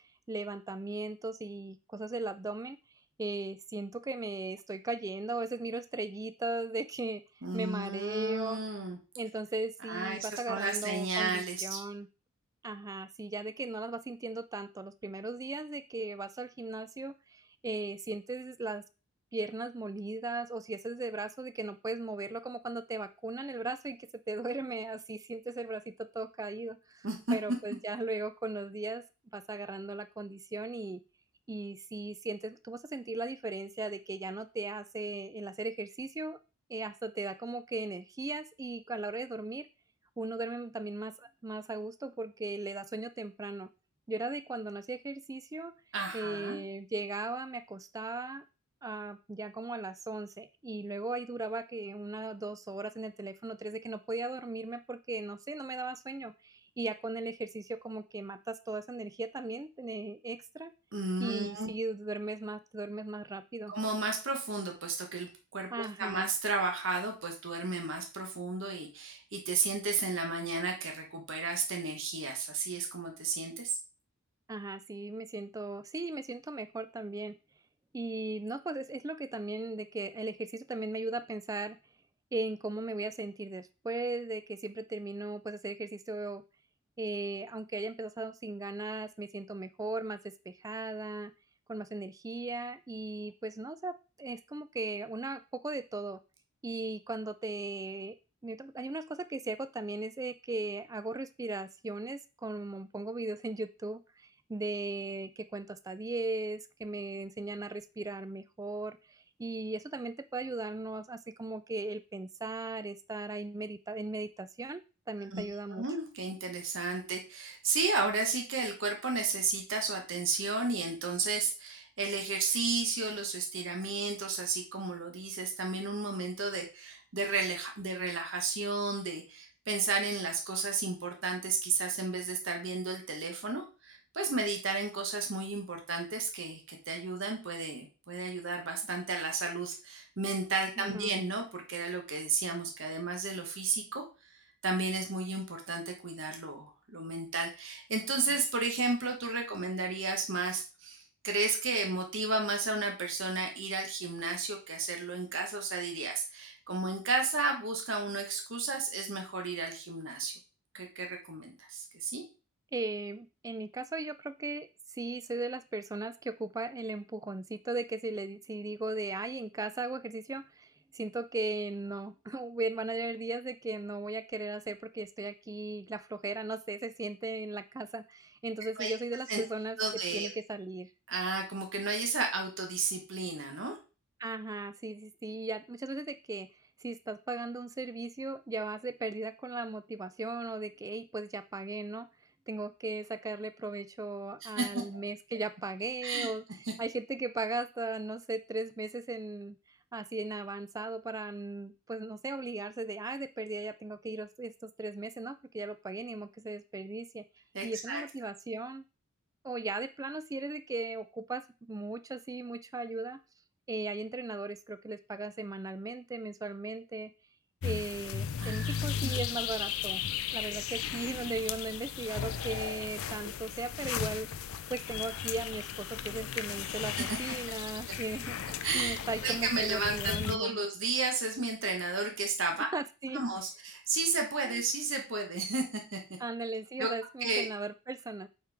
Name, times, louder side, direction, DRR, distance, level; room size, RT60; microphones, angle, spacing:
voice 1, 0.3-2.8 3.2-7.2 7.5-8.6 9.2-12.1 12.6-18.8 19.3-29.0 29.3-31.0 31.5-36.4 36.7-39.7 40.2-43.7 44.1-45.7 46.1-48.4 48.8-60.7 61.2-63.7 65.7-66.3 74.5-77.4 77.9-81.8 82.3-86.4 87.0-91.3 91.7-96.2 96.6-98.2 98.4-115.8 140.8-141.1 162.7-180.9 184.2-186.5 186.8-192.1 192.5-196.4 196.8-207.2 207.6-208.8 209.4-211.4 211.7-213.2 213.7-217.1 217.6-220.0 220.3-224.3 224.7-230.6 232.7-233.2 234.5-234.6 236.2-238.3, right 2 dB, 15° right, 14 dB, 0.3 m, -38 dB
voice 2, 7.4-9.0 9.9-11.8 27.0-27.3 45.9-46.6 60.9-61.7 63.7-73.8 115.3-115.4 115.7-144.0 144.6-160.3 160.7-162.2 178.8-178.9 179.3-179.4 179.8-180.3 181.1-183.8 194.4-194.8 196.0-196.3 207.5-208.0 218.4-219.2 227.1-227.2 228.6-229.0 229.2-232.7 233.1-236.0 236.8-236.9 237.2-237.5, right 3 dB, 60° right, 3 dB, 1.2 m, -33 dB
sound 1, 217.6-230.4, left 8 dB, 75° left, 0.4 m, -36 dB
8.5 x 4.5 x 3.4 m, 0.33 s
head